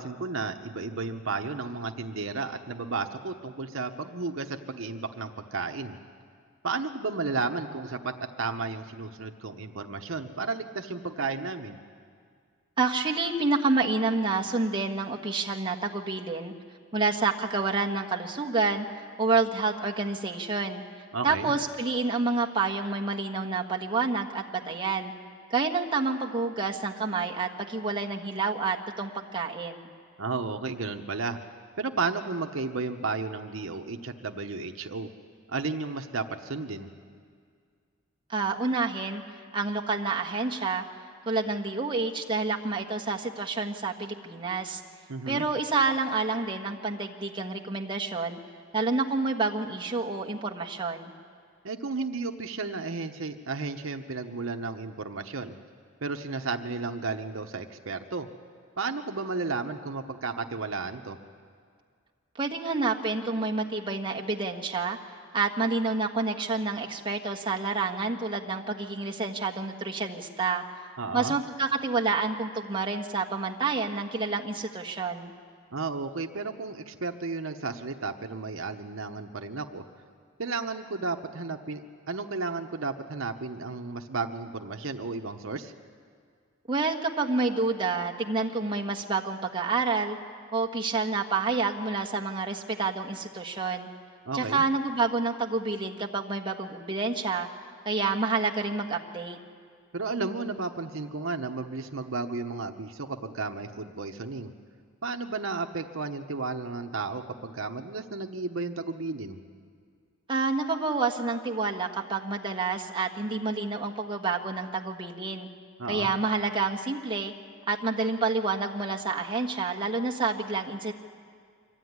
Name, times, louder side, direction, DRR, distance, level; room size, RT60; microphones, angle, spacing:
voice 1, 0.0-6.0 6.6-11.8 21.1-21.5 30.2-31.4 31.8-35.1 35.5-36.9 45.1-45.4 51.6-55.5 56.0-58.3 58.8-61.2 71.0-71.3 75.7-79.8 80.4-85.7 94.3-94.6 99.9-104.5 105.0-109.4 115.8-116.1, right 4 dB, 70° right, 5 dB, 1.0 m, -33 dB
voice 2, 12.8-16.5 16.9-20.8 21.2-25.1 25.5-29.9 38.3-39.2 39.5-40.8 41.2-44.8 45.3-48.4 48.7-51.1 62.4-65.0 65.3-70.6 71.1-75.3 86.7-90.2 90.5-93.9 94.3-97.5 97.8-99.4 110.3-115.5 115.9-117.3 117.7-120.9, right 3 dB, 25° right, -1 dB, 1.4 m, -28 dB
24.5 x 15.0 x 9.6 m, 2.1 s
head